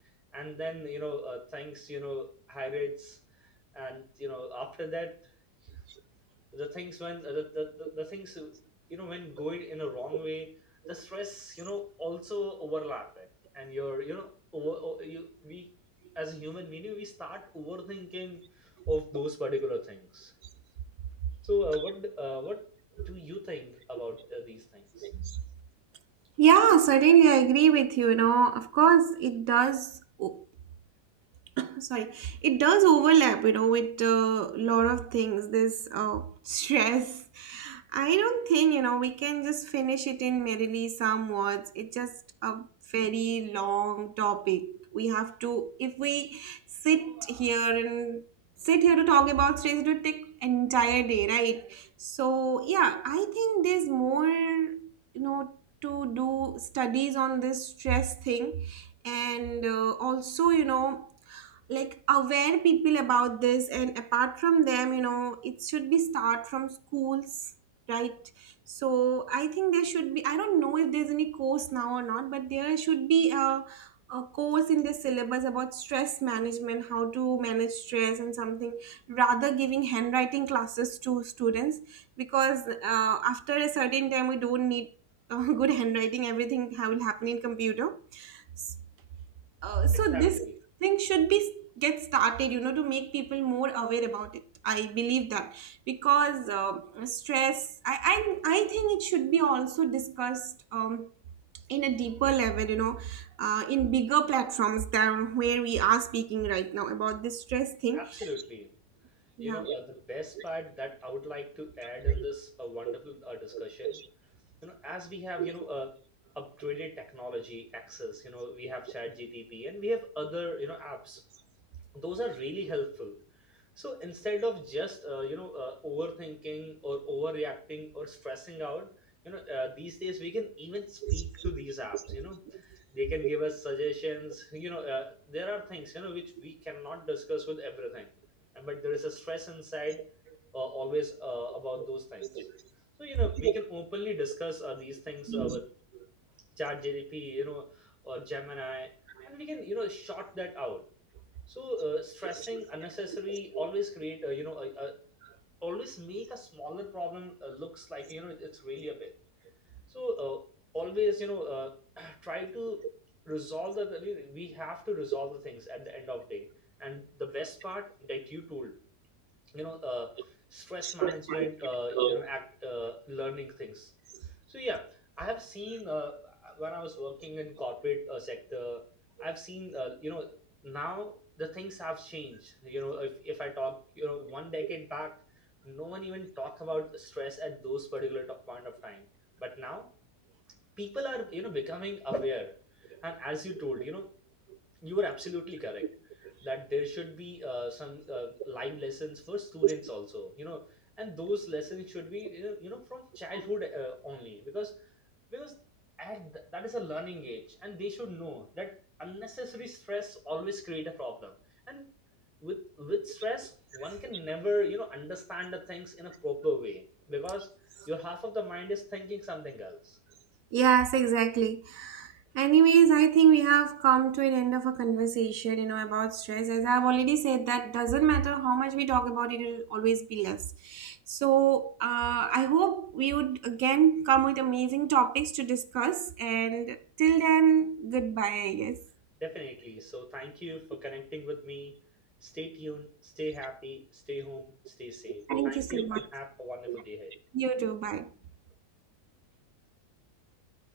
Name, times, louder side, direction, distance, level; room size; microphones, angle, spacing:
voice 1, 0.3-5.3 5.6-5.7 6.5-8.5 8.9-10.5 10.9-13.3 13.5-15.7 16.1-20.3 21.4-22.6 23.0-25.1 90.1-90.6 107.9-108.7 109.4-114.0 114.6-115.9 116.3-121.2 121.9-123.2 123.5-128.9 129.2-138.1 138.5-140.0 140.5-142.5 143.0-145.7 146.6-148.9 149.2-150.8 151.5-155.0 155.6-159.1 159.9-160.4 160.7-162.9 163.3-166.5 166.8-168.7 169.5-173.9 174.5-178.8 179.2-180.4 180.6-185.2 185.6-189.0 189.4-189.9 190.8-194.1 194.8-195.9 196.4-200.6 201.0-204.7 205.3-205.6 206.0-211.3 211.7-211.8 212.4-216.8 217.1-217.5 217.9-220.0 239.2-241.7 242.2-247.1, left 1 dB, ahead, 1.1 m, -37 dB
voice 2, 25.0-25.4 26.4-30.4 31.6-46.6 46.8-48.2 48.6-54.9 55.1-55.6 55.8-67.3 67.9-84.9 85.3-88.4 89.6-90.5 90.8-101.1 101.7-108.3 109.4-109.7 112.2-112.3 112.9-113.0 113.5-114.0 115.4-115.5 131.0-131.5 142.4-142.5 143.4-143.5 145.3-145.6 149.2-149.3 153.5-153.6 170.8-171.5 171.9-172.2 220.5-238.8 245.3-246.0 246.7-246.8 247.3-248.1, right 9 dB, 65° right, 0.9 m, -27 dB
13.0 x 8.3 x 2.3 m
omnidirectional pair, 1.8 m